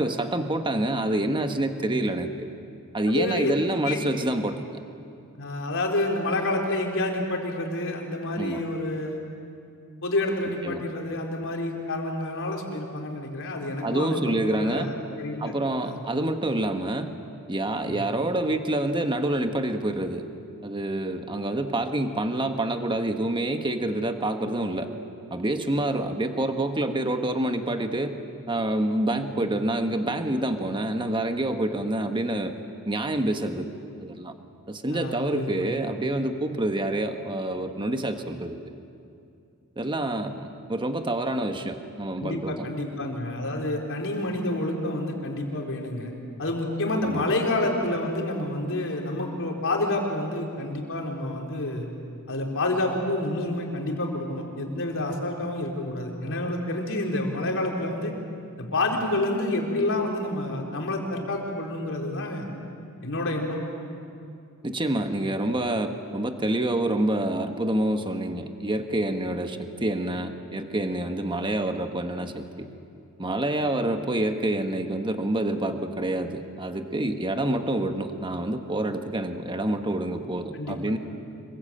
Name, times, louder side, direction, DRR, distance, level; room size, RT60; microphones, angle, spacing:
voice 1, 0.0-2.5 2.9-4.6 8.4-8.6 10.6-10.9 13.8-14.9 15.4-17.1 17.5-20.3 20.6-24.9 25.3-28.2 28.5-32.5 32.9-33.7 34.0-34.3 34.7-38.6 39.8-42.7 47.0-47.3 64.6-72.7 73.2-81.0, right 1 dB, 20° right, 6 dB, 1.4 m, -27 dB
voice 2, 3.1-4.0 5.4-9.2 10.0-15.5 15.8-16.0 17.9-18.0 34.9-35.8 42.2-46.1 46.4-51.9 52.3-58.1 58.6-62.5 63.0-63.6 80.5-80.8, left 1 dB, 60° left, 0 dB, 4.3 m, -28 dB
26.0 x 22.5 x 8.8 m, 2.5 s
head